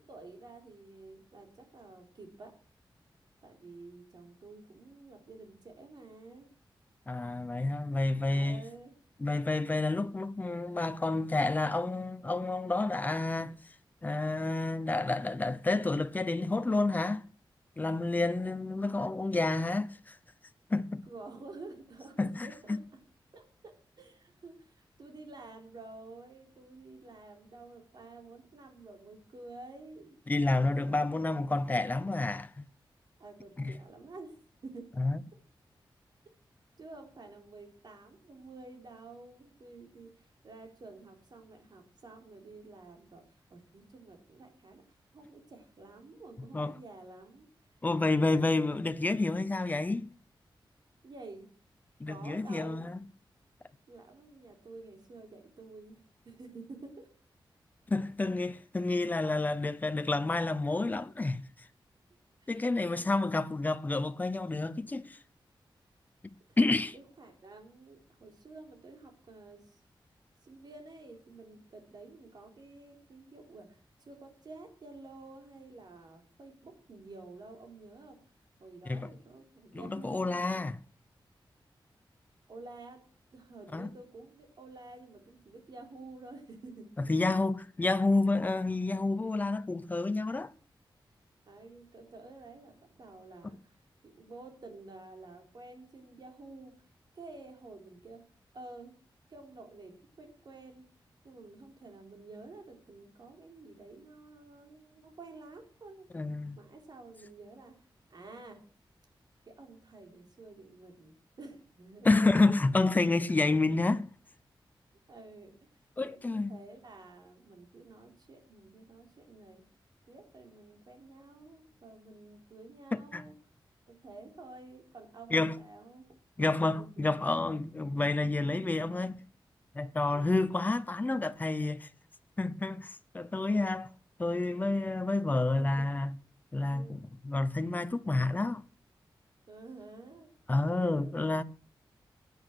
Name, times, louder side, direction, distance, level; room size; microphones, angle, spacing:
voice 1, 0.0-2.5 3.4-6.5 8.3-9.0 21.1-22.8 23.3-30.2 30.4-31.2 33.2-34.4 34.6-34.9 36.8-44.8 45.1-47.5 51.0-51.5 52.1-52.9 53.9-57.1 62.4-63.2 66.5-69.8 70.4-78.2 78.6-80.3 82.5-83.0 83.3-86.9 91.5-93.7 94.0-96.9 97.1-98.2 98.5-98.9 99.3-100.8 101.2-106.1 106.5-107.8 108.1-108.6 109.5-112.1 115.1-115.6 116.1-119.6 120.1-123.3 123.9-126.0 126.4-126.9 130.1-130.2 135.5-135.9 136.7-137.0 139.5-141.4, right 3 dB, 55° right, 3.9 m, -50 dB
voice 2, 7.1-8.6 9.2-13.5 14.0-17.2 17.8-20.2 20.7-21.0 22.2-22.8 30.3-32.6 33.6-33.8 35.0-35.2 46.5-46.7 47.8-50.1 52.0-53.0 57.9-61.5 62.5-65.2 66.6-66.9 78.9-79.1 79.7-80.8 83.7-83.9 87.0-90.5 106.1-106.6 112.0-114.1 116.0-116.5 122.9-123.2 125.3-125.6 126.4-129.2 129.7-131.9 132.4-133.9 134.2-136.1 136.5-138.6 140.5-141.4, left 2 dB, 20° left, 0.8 m, -29 dB
17.0 x 8.7 x 6.3 m
wide cardioid pair, 170°, 9 cm